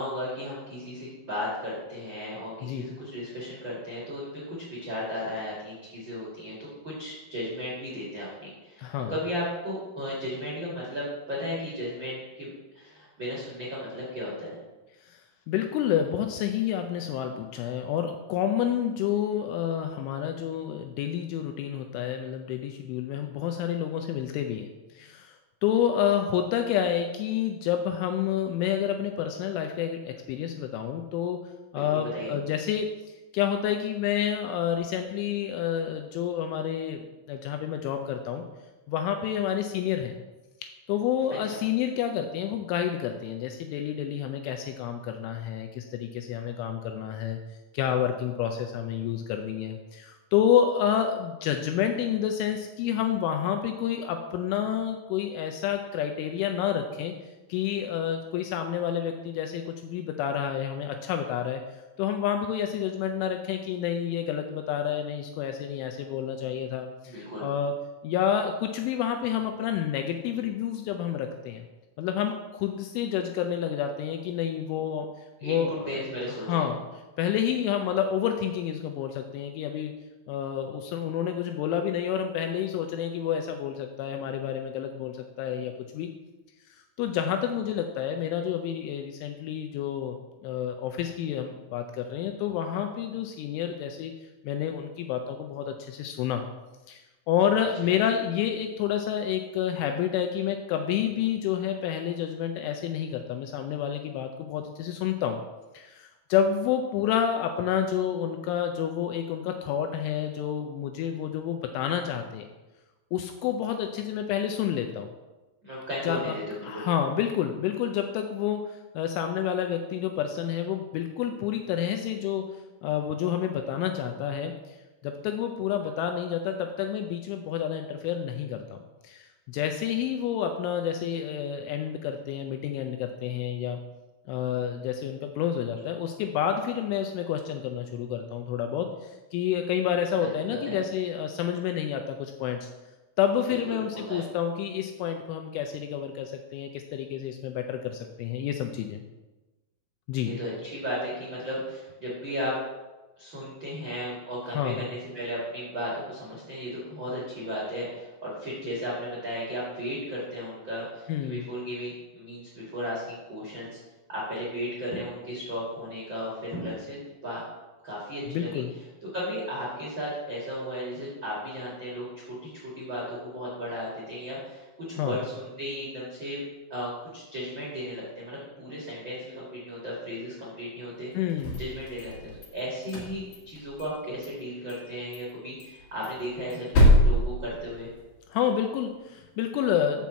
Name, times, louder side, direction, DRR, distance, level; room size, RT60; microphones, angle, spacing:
voice 1, 0.0-14.5 31.7-32.4 41.5-41.6 67.1-67.5 75.4-76.7 97.8-97.9 115.6-116.9 140.5-140.8 143.5-144.2 150.2-152.5 153.2-163.8 164.1-167.4 167.8-168.6 169.1-176.4 176.7-181.1 181.6-186.7 187.0-187.9, equal, 60° right, -5 dB, 1.2 m, -35 dB
voice 2, 8.8-9.1 15.1-15.2 15.5-24.7 25.0-25.4 25.6-31.4 31.7-32.9 33.3-37.0 37.3-38.4 38.9-40.1 40.9-47.4 47.7-57.1 57.5-61.6 62.0-67.7 68.0-71.6 72.0-75.1 75.4-75.9 76.4-76.8 77.2-79.9 80.3-86.1 87.0-90.2 90.4-94.1 94.4-96.4 96.9-105.4 105.7-112.5 113.1-115.1 116.0-116.4 116.6-118.6 118.9-122.4 122.8-124.8 125.0-128.8 129.0-133.8 134.3-142.7 143.2-149.0 150.1-150.3 154.5-154.8 161.1-161.4 168.3-168.7 175.0-175.2 181.1-181.6 188.3-190.1, left 9 dB, 80° left, 5 dB, 2.8 m, -29 dB
sound 1, 181.3-182.5 182.8-184.0 184.2-184.3 184.7-184.9 185.1-185.2 185.6-188.2, left 1 dB, 55° left, 3.2 m, -24 dB
7.0 x 6.0 x 7.3 m, 1.1 s
omnidirectional pair, 5.9 m